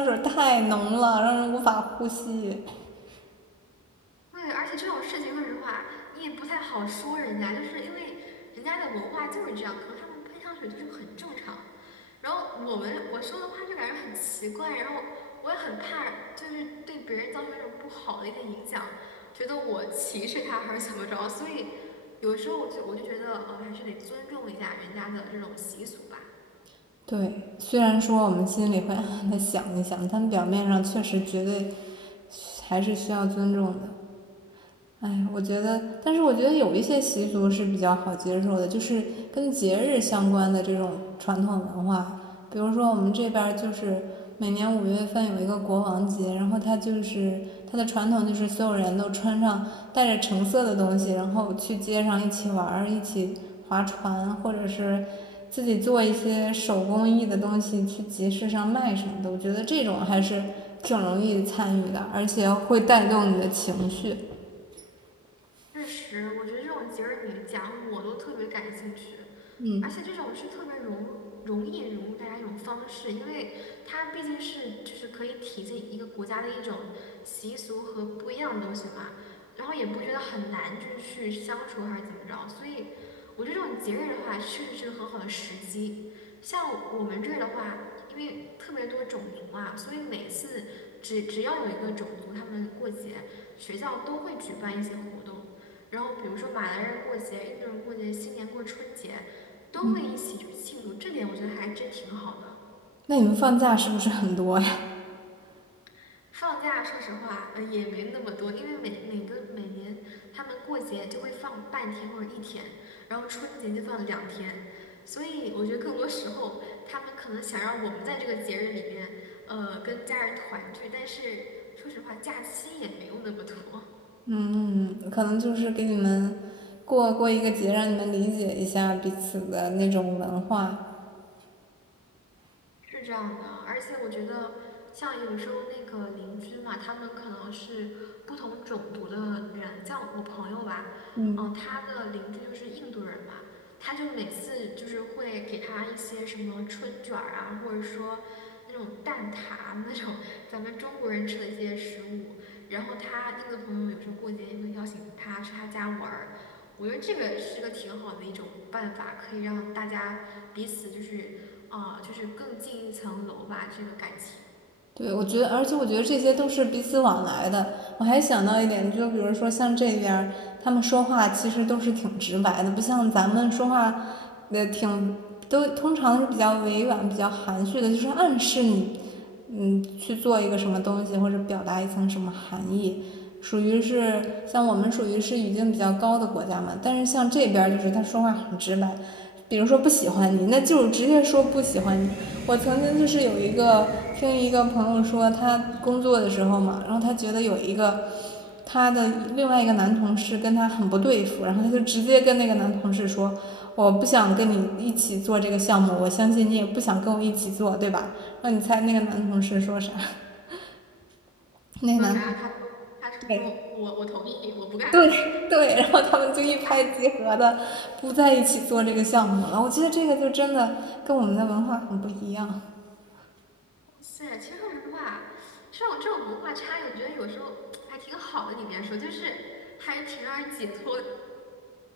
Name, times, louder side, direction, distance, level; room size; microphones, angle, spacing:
voice 1, 0.0-2.8 27.1-33.9 35.0-42.2 42.5-44.1 44.4-47.4 47.7-53.4 53.7-60.5 60.8-64.2 69.6-69.9 99.8-100.0 103.1-104.8 124.3-126.4 126.9-130.8 141.2-141.5 165.0-175.2 175.5-179.2 179.5-210.2 210.5-210.8 211.8-212.2 213.3-213.5 214.9-222.6, right 1 dB, 20° right, 1.0 m, -24 dB
voice 2, 4.3-26.3 65.7-87.8 88.1-102.6 105.9-123.9 132.8-164.4 212.0-212.7 213.0-215.2 216.7-216.9 224.0-227.6 227.9-231.0, left 3 dB, 80° left, 2.7 m, -35 dB
sound 1, 191.3-202.3 202.8-203.2 203.5-203.6, right 1 dB, 45° right, 2.6 m, -40 dB
24.0 x 17.5 x 7.5 m
head